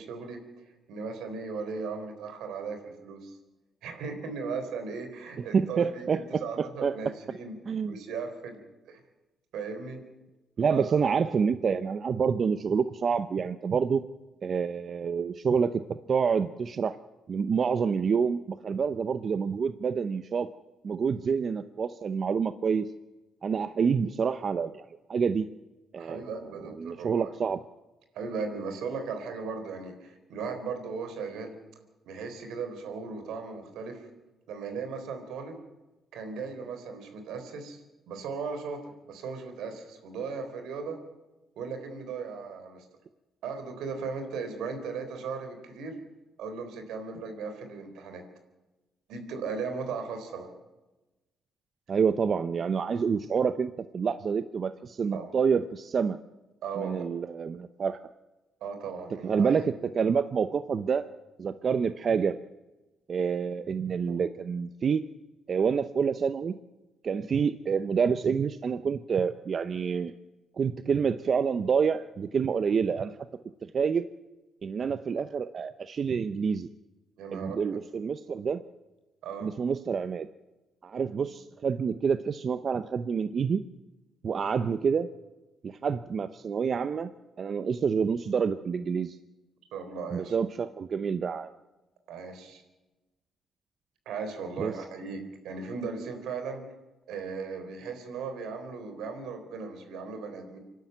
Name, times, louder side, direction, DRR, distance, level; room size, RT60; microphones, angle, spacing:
voice 1, 0.0-3.4 3.8-7.5 7.8-8.6 8.9-9.0 9.5-10.0 10.7-11.2 26.0-27.3 28.1-31.5 32.0-34.1 34.5-35.6 36.1-41.0 41.6-42.9 43.4-46.0 46.4-48.2 49.1-50.5 55.1-55.3 56.6-57.0 58.6-59.7 77.2-77.6 79.2-79.5 89.7-90.4 92.1-92.6 94.1-96.6 97.1-100.6, right 5 dB, 85° right, 6 dB, 4.0 m, -37 dB
voice 2, 5.5-6.9 7.7-8.0 10.6-14.0 14.4-17.0 17.3-20.5 20.8-22.9 23.4-24.8 25.1-25.5 25.9-26.3 26.8-27.6 51.9-56.2 56.8-58.0 59.2-61.0 61.4-62.3 63.1-65.0 65.5-66.6 67.0-70.1 70.6-73.1 73.6-74.1 74.6-76.7 77.3-78.6 79.4-80.3 80.8-83.6 84.2-85.1 85.6-87.1 87.4-89.2 90.1-91.5 94.6-94.7, right 6 dB, 50° right, 11 dB, 0.7 m, -27 dB
25.5 x 12.0 x 9.2 m, 1.1 s
cardioid pair, 90°, 0 cm